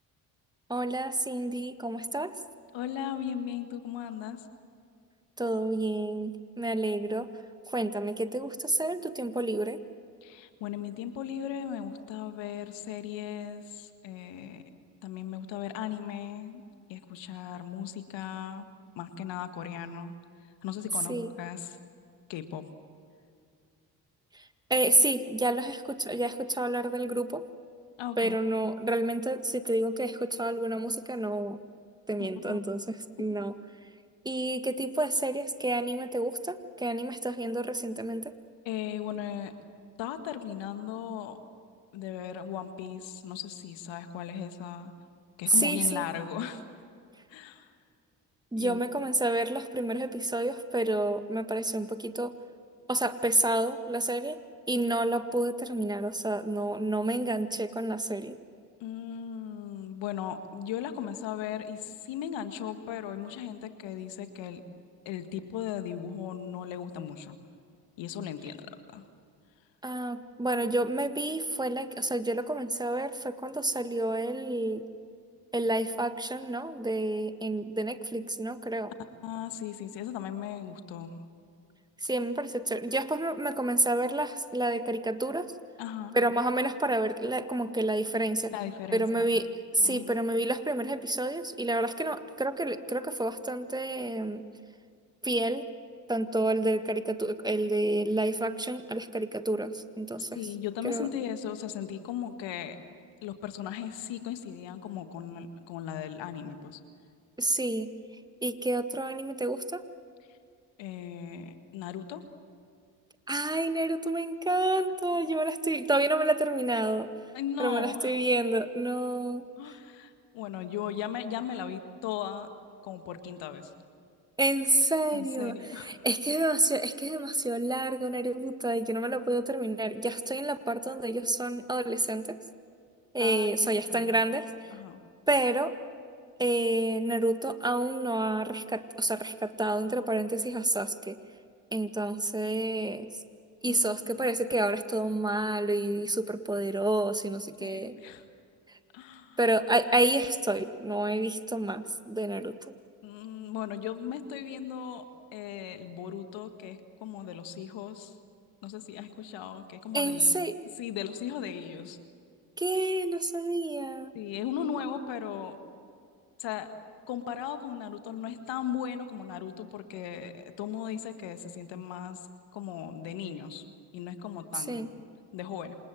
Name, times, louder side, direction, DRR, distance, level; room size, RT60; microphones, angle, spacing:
voice 1, 0.7-2.3 5.4-7.3 7.7-9.8 21.1-21.3 24.3-24.4 24.7-27.4 28.2-31.6 32.1-33.5 34.3-38.3 45.5-46.1 48.5-52.3 52.9-54.4 54.7-58.4 69.8-74.9 75.5-78.9 82.0-85.5 86.1-88.5 88.9-94.4 95.2-95.7 96.1-100.4 100.8-101.1 107.4-107.9 108.4-109.8 113.3-117.1 117.6-119.5 124.4-132.4 133.1-134.5 135.3-135.7 136.4-141.2 141.7-143.1 143.6-148.0 149.4-152.5 159.9-160.6 162.6-164.1 174.5-174.9, right 1 dB, 10° right, 10 dB, 1.7 m, -29 dB
voice 2, 2.7-4.4 10.2-14.6 15.0-16.6 16.9-18.7 19.0-20.1 20.6-21.8 22.3-22.6 28.0-28.4 32.5-32.7 38.7-39.5 40.0-41.4 41.9-44.9 45.4-46.6 47.3-47.7 48.6-48.8 58.8-64.6 65.1-67.4 68.0-68.7 68.9-69.0 79.2-81.2 85.8-86.2 88.5-89.3 89.8-90.2 100.3-102.8 103.2-106.8 110.8-112.2 117.3-118.1 119.6-122.5 122.8-123.7 125.1-125.9 133.2-133.5 133.9-134.1 134.7-135.0 143.7-144.3 147.6-148.2 148.9-149.4 153.0-155.0 155.3-158.1 158.6-160.3 160.8-162.0 164.1-165.6 166.4-166.7 167.1-172.2 172.5-173.6 173.9-175.0 175.3-175.8, left 9 dB, 65° left, 8 dB, 1.9 m, -37 dB
28.0 x 27.0 x 7.7 m, 2.3 s
hypercardioid pair, 45°, 48 cm